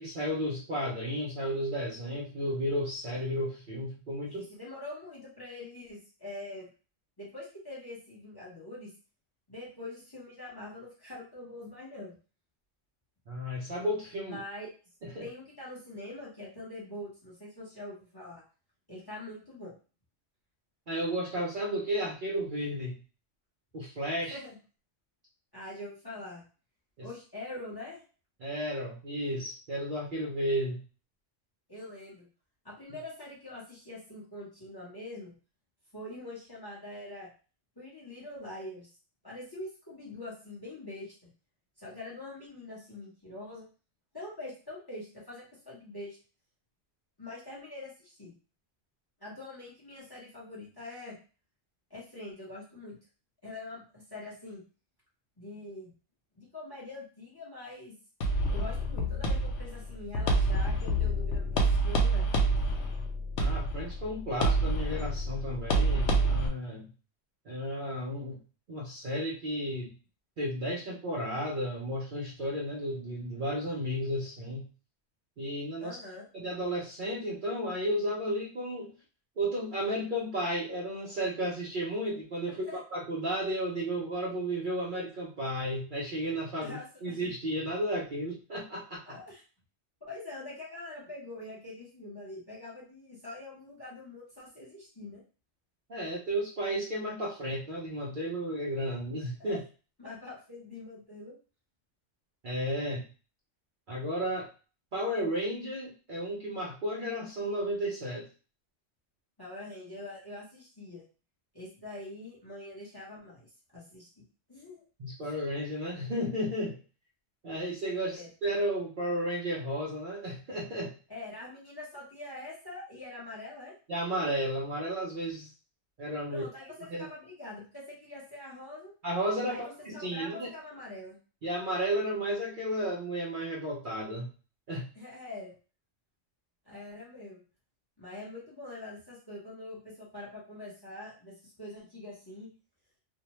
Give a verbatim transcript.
que saiu dos quadrinhos, saiu dos desenhos, virou, virou série, virou filme, ficou muito... Isso, demorou muito para eles... É, depois que teve esse Vingadores, depois os filmes da Marvel não ficaram tão bons mais não. Ah, sabe outro filme? Mas tem um que tá no cinema, que é Thunderbolts, não sei se você já ouviu falar. Ele tá muito bom. Ah, eu gostava, sabe do que? Arqueiro Verde. O Flash. Ah, já ouvi falar. Esse... Arrow, né? Arrow, isso. Era do Arqueiro Verde. Eu lembro. A primeira série que eu assisti assim, contínua mesmo, foi uma chamada, era Pretty Little Liars. Parecia um Scooby-Doo, assim, bem besta. Só que era de uma menina, assim, mentirosa. Tão besta, tão besta. Fazia a pessoa de besta. Mas terminei de assistir. Atualmente, minha série favorita é, é Friends. Eu gosto muito. Ela é uma série, assim, de, de comédia antiga, mas eu gosto muito. Toda vez que eu penso, assim, em relaxar, que eu tenho dúvida do que é. Ah, Friends foi um clássico da minha geração também. É, é um, uma série que teve dez temporadas, mostra uma história, né, de, de, de vários amigos, assim. E na nossa época de adolescente, então, aí eu usava ali com outro American Pie. Era uma série que eu assisti muito, e quando eu fui para a faculdade, eu digo, agora vou viver o American Pie. Aí cheguei na faculdade, não existia nada daquilo. Pois é, onde é que a galera pegou em aquele filme ali? Pegava de só em algum lugar do mundo, só se existir, né? É, tem os países que é mais para frente, né? De Manteigo é grande. É, mais para frente de Manteigo. É. Agora, Power Ranger é um que marcou a geração noventa e sete. Power Ranger eu, eu assistia. Esse daí, manhã deixava mais assistir. Os Power Ranger, né? Aí você gosta, é. Era o Power Ranger rosa, né? Era, a menina só tinha essa e era amarela, é? E a amarela. Amarela às vezes era muito. Pronto, aí você ficava brigado, porque você queria ser a rosa. A rosa era pra Cristina, né? Ficava amarela. E a amarela era mais aquela mulher mais revoltada. É, era meu. Mas é muito bom lembrar dessas coisas. Quando a pessoa para pra conversar dessas coisas antigas assim,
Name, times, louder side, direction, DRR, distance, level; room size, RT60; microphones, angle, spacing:
voice 1, 0.0-4.4 13.3-14.4 15.0-15.2 20.9-22.9 23.7-24.4 27.0-27.1 28.4-30.8 63.4-66.9 67.5-68.4 68.7-69.9 70.4-74.7 75.4-76.0 76.3-78.9 79.4-89.1 95.9-99.6 102.4-103.0 103.9-104.5 104.9-108.3 115.0-116.8 117.4-120.9 123.9-125.5 126.0-126.4 126.9-127.1 129.0-130.5 131.4-134.3 134.7-134.9, equal, 50° right, -4 dB, 0.7 m, -33 dB
voice 2, 4.2-6.7 7.2-8.9 9.5-12.1 14.2-14.7 15.2-18.4 18.9-19.7 24.2-24.6 25.5-26.4 27.0-28.0 31.7-32.3 32.6-35.3 35.9-37.3 37.8-38.9 39.2-41.1 41.8-43.6 44.1-46.2 47.2-48.3 49.2-51.2 51.9-53.0 53.4-54.6 55.4-55.9 56.4-58.0 58.5-62.4 75.8-76.3 82.6-82.8 86.6-87.2 89.1-89.4 90.0-95.2 99.4-99.6 100.0-101.4 109.4-111.0 111.5-113.5 113.7-114.2 114.5-114.8 115.2-115.3 118.1-118.3 121.1-123.7 126.3-128.9 129.5-129.6 129.9-131.2 134.9-135.5 136.6-137.4 138.0-142.5, left 2 dB, 20° left, -6 dB, 0.9 m, -44 dB
sound 1, 58.2-66.5, right 1 dB, 75° left, 0.9 m, -28 dB
2.6 x 2.1 x 2.9 m, 0.36 s
omnidirectional pair, 1.2 m